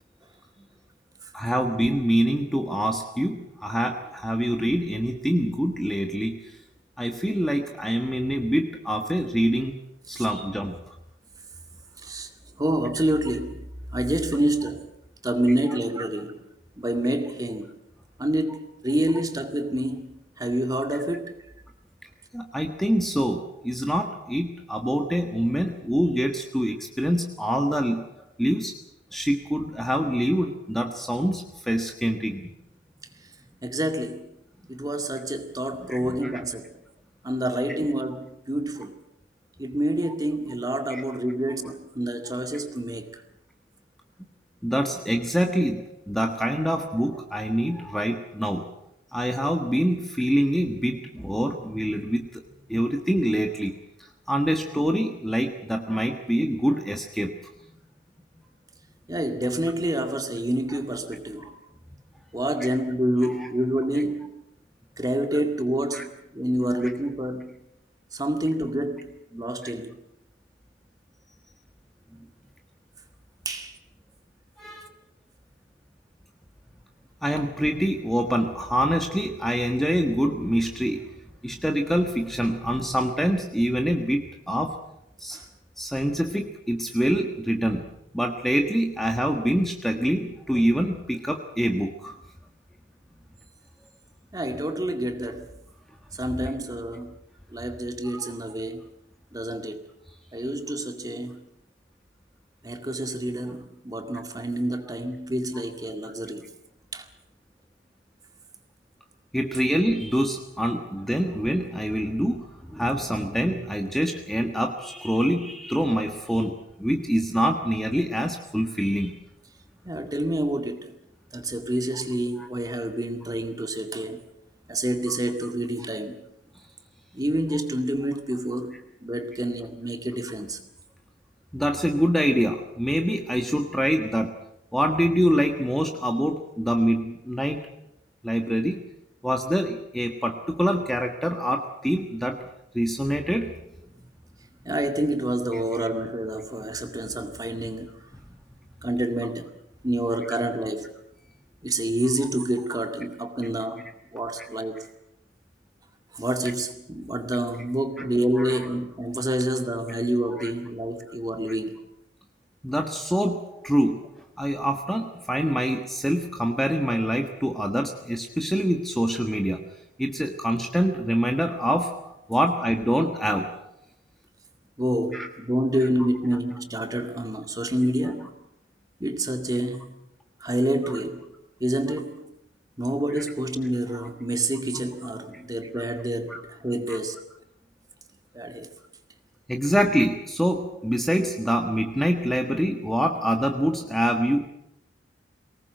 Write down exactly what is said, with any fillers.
I have been meaning to ask you, have, have you read anything good lately? I feel like I am in a bit of a reading slump jump. Oh, absolutely. I just finished The Midnight Library by Matt Haig and it really stuck with me. Have you heard of it? I think so. Is not it about a woman who gets to experience all the lives she could have lived? That sounds fascinating. Exactly. It was such a thought provoking concept, and the writing was beautiful. It made you think a lot about regrets and the choices we make. That's exactly the kind of book I need right now. I have been feeling a bit overwhelmed with everything lately, and a story like that might be a good escape. Yeah, it definitely offers a unique perspective. What genre do you usually gravitate towards when you are looking for something to get lost in? I am pretty open. Honestly, I enjoy a good mystery, historical fiction, and sometimes even a bit of s- scientific. It's well written. But lately, I have been struggling to even pick up a book. Yeah, I totally get that. Sometimes uh, life just gets in the way, doesn't it? I used to such a Marcus's reader, but now finding the time feels like a luxury. It really does, and then when I will do have some time, I just end up scrolling through my phone, which is not nearly as fulfilling. Yeah, tell me about it. That's a preciously why I have been trying to set a aside decide to reading time. Even just twenty minutes before bed can uh, make a difference. That's a good idea. Maybe I should try that. What did you like most about the Midnight Library? Was there a particular character or theme that resonated? Yeah, I think it was the overall message of uh, acceptance and finding contentment in your current life. It's easy to get caught in, up in the what's life, what's ifs, but the book really emphasizes the value of the life you are living. That's so true. I often find myself comparing my life to others, especially with social media. It's a constant reminder of what I don't have. Oh, don't even get me started on uh, social media. It's such a highlight reel, isn't it? Nobody's posting their uh, messy kitchen or their bad their hair days. Bad hair. Exactly. So, besides the Midnight Library, what other books have you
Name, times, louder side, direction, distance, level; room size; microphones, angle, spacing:
voice 1, 1.3-6.6 7.0-9.7 10.1-10.8 22.3-28.1 28.4-28.7 29.1-32.5 35.9-36.2 37.4-37.5 40.9-41.0 44.6-48.6 49.1-52.4 52.7-53.8 54.3-57.3 61.4-61.5 62.6-62.7 63.2-63.3 65.9-66.0 66.5-66.6 69.3-69.4 73.5-73.6 74.6-74.9 77.2-81.0 81.4-84.7 85.2-85.4 85.8-87.8 88.1-92.2 96.3-96.4 109.3-119.1 122.4-122.5 125.1-125.2 131.5-134.3 134.7-137.6 138.2-138.8 139.2-142.4 142.7-143.5 154.4-154.5 158.3-158.7 160.4-160.5 162.6-164.0 164.4-169.6 170.0-173.5 175.1-175.3 186.3-186.4 186.9-187.0 189.5-194.5, equal, ahead, 1.5 m, -25 dB
voice 2, 12.6-14.9 15.2-16.4 16.8-17.8 18.2-21.4 33.6-34.3 34.7-36.8 37.2-39.0 39.6-43.1 59.1-61.5 62.3-64.4 65.0-67.5 68.1-70.0 73.5-73.8 74.6-74.9 94.3-95.5 96.1-97.2 97.5-98.9 99.3-99.9 100.3-101.5 102.6-106.5 106.9-107.1 119.8-120.9 121.3-124.2 124.7-126.2 127.1-130.6 144.7-147.9 148.8-149.5 149.8-150.9 151.6-154.9 156.1-161.8 174.8-178.3 179.0-180.0 180.4-181.3 181.6-182.3 182.8-187.2 188.3-188.7, right 1 dB, 20° right, 2.0 m, -28 dB
24.0 x 19.0 x 7.9 m
head